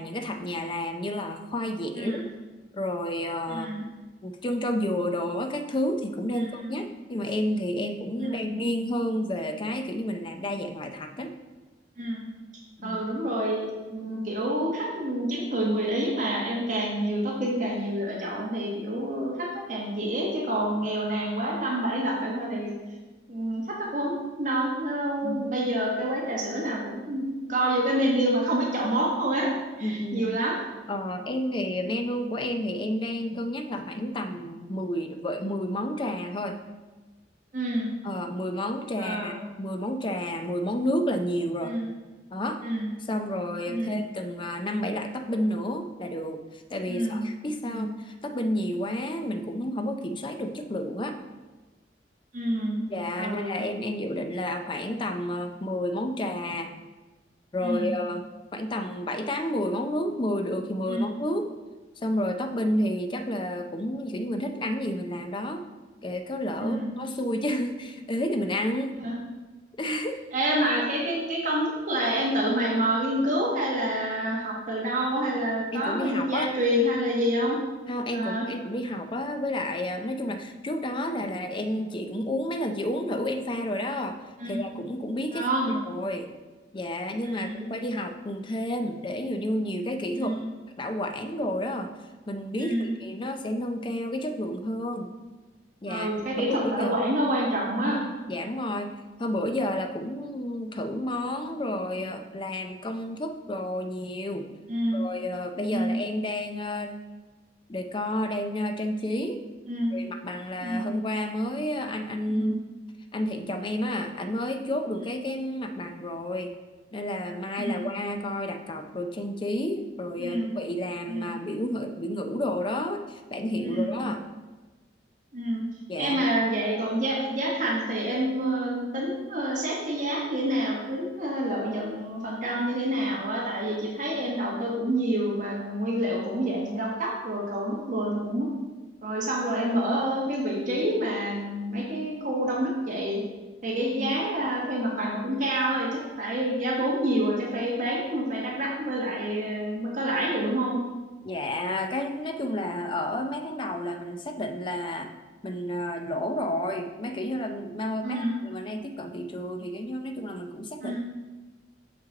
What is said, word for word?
những cái thạch nhà làm như là khoai dẻo, rồi ờ, trân trâu dừa đồ á, các thứ thì cũng nên cân nhắc. Nhưng mà em thì em cũng đang Ừm. nghiêng hơn về cái kiểu như mình làm đa dạng loại thạch á. Ừ, đúng rồi. Ừm, kiểu khách chính người mười ý mà, em càng nhiều topping càng nhiều lựa chọn thì kiểu khách nó càng dễ, chứ còn nghèo nàn quá năm bảy loại thôi thì ừm, khách nó cũng không no nó. Ừ. Bây giờ cái quán trà sữa nào cũng coi vô cái menu mà không biết chọn món luôn á, Ừ, ừ. nhiều lắm. Ờ, em thì menu của em thì em đang cân nhắc là khoảng tầm mười vậy mười món trà thôi. Ừ. Ờ, mười món trà, Ờ. mười món trà, mười món nước là nhiều rồi. Ừ. Đó. Ừ. Xong rồi Ừ. thêm từng à, năm bảy loại topping nữa là được. Tại vì sợ Ừ. biết sao không? Topping nhiều quá mình cũng không có kiểm soát được chất lượng á. Ừ. Dạ nên là Ừ. em em dự định là khoảng tầm ờ, mười món trà, rồi Ừ. ờ, khoảng tầm bảy tám mười món nước, mười được thì mười món Ừ. nước. Xong rồi topping thì chắc là cũng kiểu như mình thích ăn gì mình làm đó, kệ có lỡ Ừ. nó xui chứ ế thì mình ăn. Ê, mà cái cái cái công thức là em tự mày mò nghiên cứu hay là học từ đâu, hay là Em cũng có đi bên học gia á. truyền hay là gì không? Không, em cũng À. em cũng đi học á, với lại à, nói chung là trước đó là là em chị cũng uống mấy lần, chị uống thử em pha rồi đó, Ừ. thì là cũng cũng biết cái pha Ngon. rồi. Dạ nhưng mà cũng Ừ. phải đi học thêm để nhiều như nhiều cái kỹ thuật Ừ. bảo quản rồi đó, mình biết thì, Ừ. thì nó sẽ nâng cao cái chất lượng hơn. Dạ Ừ, cái kỹ thuật bữa giờ, bảo quản nó quan trọng á. dạ đúng rồi, hôm bữa giờ là cũng thử món rồi ờ, làm công thức rồi nhiều, Ừ. rồi ờ, bây giờ là Ừ. em đang ờ, decor, đang ờ, trang trí. Ừ. Thì mặt bằng Ừ. là hôm qua mới ờ, anh Ừ. anh anh Thiện chồng em á, anh mới chốt được cái cái mặt bằng rồi, nên là mai là Ừ. qua coi đặt cọc rồi trang trí rồi ờ, chuẩn Ừ. bị Ừ. làm ờ, biểu ngữ biểu ngữ đồ đó, bảng hiệu rồi Ừ. đó. Ừ. Em Dạ. mà vậy còn giá giá thành thì em ờ, tính ờ, xét cái giá như thế nào, tính ờ, lợi nhuận phần trăm như thế nào á? Tại vì chị thấy em đầu tư cũng nhiều mà nguyên liệu cũng dạng cao cấp rồi, cầu đất rồi nó cũng, rồi xong rồi em mở ở cái vị trí mà mấy cái khu đông đúc vậy thì cái giá ờ, thuê mặt bằng cũng cao rồi, chắc phải giá vốn nhiều rồi, chắc phải bán phải đắt đắt với lại ờ, mới có lãi được đúng không? Dạ, cái nói chung là ở mấy tháng đầu là mình xác định là mình ờ, lỗ rồi, mấy kiểu như là mấy Ừ. mấy tháng đầu mình đang tiếp cận thị trường thì kiểu như nói chung là mình cũng xác định. Ừ.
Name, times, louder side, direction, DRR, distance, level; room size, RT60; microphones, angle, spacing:
voice 1, 0.0-2.2 2.7-3.7 4.2-11.3 12.8-13.0 25.2-25.5 29.8-30.4 30.9-36.6 38.0-41.8 42.3-42.6 43.1-51.2 52.9-56.7 57.5-58.2 58.5-61.5 62.0-65.6 66.0-68.9 69.8-70.2 75.7-76.5 77.9-84.2 84.5-86.3 86.7-90.3 90.8-91.9 92.3-95.1 95.8-97.0 97.8-104.5 104.9-106.9 107.7-109.4 109.9-112.6 113.1-116.5 116.9-124.2 125.9-126.2 144.0-144.2 151.2-155.1 155.4-161.0, left 1 dB, 30° left, 6 dB, 0.5 m, -31 dB
voice 2, 1.9-2.2 3.5-3.9 6.3-6.8 8.2-8.4 12.0-12.2 12.8-13.6 13.9-22.7 23.3-30.6 37.5-37.9 39.0-39.4 41.6-41.9 42.6-42.9 43.7-44.0 46.9-47.3 47.6-47.9 52.3-52.9 53.2-53.6 57.6-57.9 60.9-61.0 66.6-66.9 69.0-69.2 70.3-77.6 78.1-78.4 84.4-84.7 85.3-85.7 87.2-87.7 90.2-90.5 92.6-93.0 95.9-98.0 104.7-105.0 105.7-106.0 109.7-109.9 110.6-110.9 112.3-112.6 117.6-117.9 120.2-120.5 121.1-121.3 123.6-124.1 125.3-125.6 126.0-138.5 139.0-143.2 143.6-150.8 158.0-158.3 160.8-161.0, right 1 dB, 45° right, -2 dB, 1.2 m, -28 dB
6.1 x 5.8 x 3.8 m, 1.2 s
head